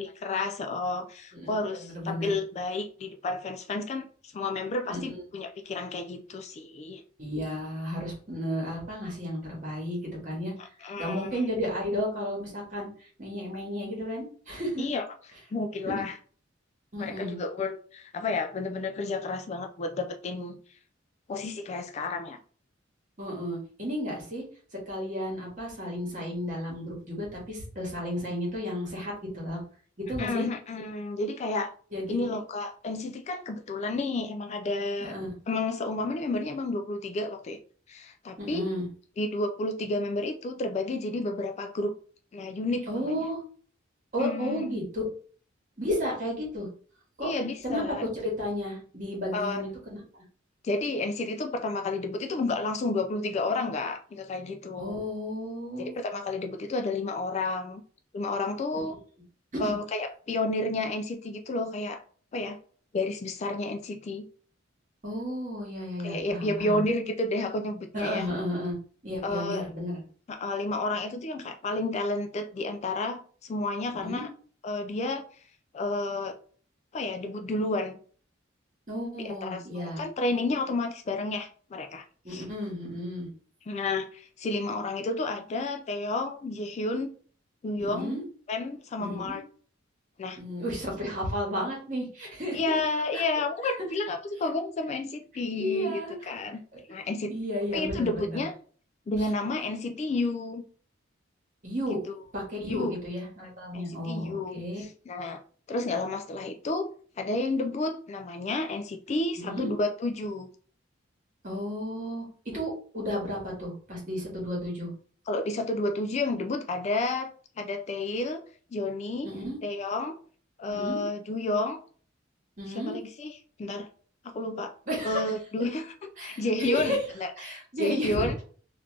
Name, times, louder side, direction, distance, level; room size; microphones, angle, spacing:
voice 1, 0.0-7.0 10.8-11.4 14.8-15.0 15.5-16.1 17.0-20.6 21.3-22.4 30.2-31.7 32.1-35.1 35.5-37.6 37.9-38.7 39.2-41.9 42.3-43.3 44.2-44.8 47.2-48.0 49.3-49.6 50.6-55.0 55.8-57.8 58.1-58.9 59.6-62.0 62.3-62.6 62.9-64.3 66.0-68.3 69.2-69.7 70.3-74.3 74.6-75.2 75.7-76.3 76.9-78.0 79.2-82.4 83.7-87.1 87.6-88.2 88.5-89.4 90.2-90.4 92.5-96.6 96.9-97.3 97.7-98.5 99.1-100.6 102.7-103.0 103.7-105.4 105.7-106.9 107.2-110.5 115.3-118.4 118.7-119.3 119.6-120.2 120.6-121.8 122.7-123.3 123.6-123.9 124.2-124.7 125.0-128.4, left 2 dB, 35° left, 0.3 m, -31 dB
voice 2, 1.8-2.4 4.9-5.2 7.2-10.5 10.8-14.8 15.9-16.0 16.9-17.4 23.2-24.4 24.9-29.6 30.0-30.5 31.9-32.3 35.1-35.3 38.4-38.9 42.9-43.4 44.1-45.0 45.8-46.7 47.2-47.3 47.6-50.2 54.8-55.9 59.5-59.7 65.0-66.8 67.9-68.8 69.0-70.0 73.9-74.2 78.9-80.0 82.2-83.3 87.8-88.2 89.0-89.4 90.4-92.7 93.1-93.2 95.6-96.3 97.3-98.4 101.6-102.0 102.3-104.8 109.4-109.7 111.4-114.9 119.2-119.6 120.7-121.0 122.6-123.0 124.9-125.2 126.2-127.0 127.4-128.3, equal, 40° right, 1.6 m, -33 dB
3.3 x 2.5 x 3.2 m
head